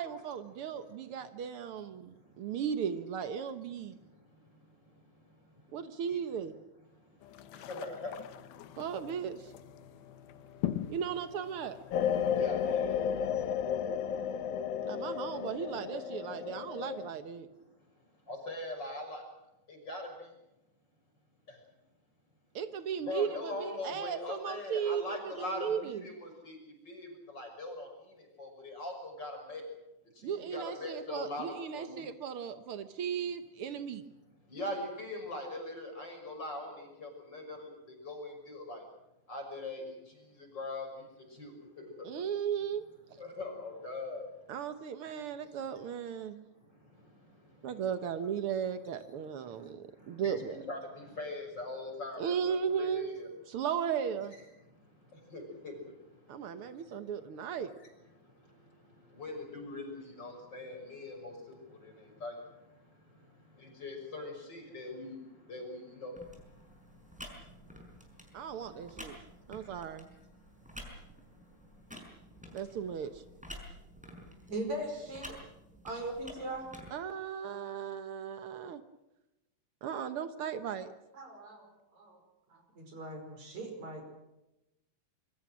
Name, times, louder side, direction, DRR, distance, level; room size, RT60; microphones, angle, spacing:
voice 1, 0.0-4.0 5.7-6.6 8.8-9.5 10.9-11.8 14.9-17.5 22.5-26.0 30.2-34.0 42.0-42.8 43.1-43.2 44.5-46.4 47.6-50.6 52.2-53.1 53.5-54.3 56.3-57.7 68.3-69.2 69.5-70.1 72.5-73.2 76.9-78.8 79.8-80.9, right 7 dB, 85° right, 10 dB, 1.2 m, -36 dB
voice 2, 0.6-0.9 2.0-2.6 3.9-6.2 6.9-8.8 9.8-11.0 12.2-15.0 17.7-17.9 18.2-19.2 19.7-20.3 21.5-21.6 23.1-29.6 30.1-32.1 34.4-38.9 39.3-42.3 43.2-44.5 45.5-45.6 46.5-47.8 49.4-53.3 54.3-54.4 54.7-57.5 57.8-69.8 70.2-71.9 72.2-72.6, left 2 dB, 30° left, 3 dB, 6.5 m, -44 dB
sound 1, 7.2-12.4, left 12 dB, 90° left, 3.0 m, -42 dB
sound 2, 11.9-17.1, left 8 dB, 65° left, 2.2 m, -33 dB
sound 3, 66.1-76.9, equal, ahead, 5.2 m, -51 dB
voice 3, 74.5-75.4 75.8-76.7 81.1-82.2 82.5-84.0, right 1 dB, 50° right, 4 dB, 6.3 m, -40 dB
26.5 x 24.0 x 6.3 m, 0.94 s
omnidirectional pair, 4.2 m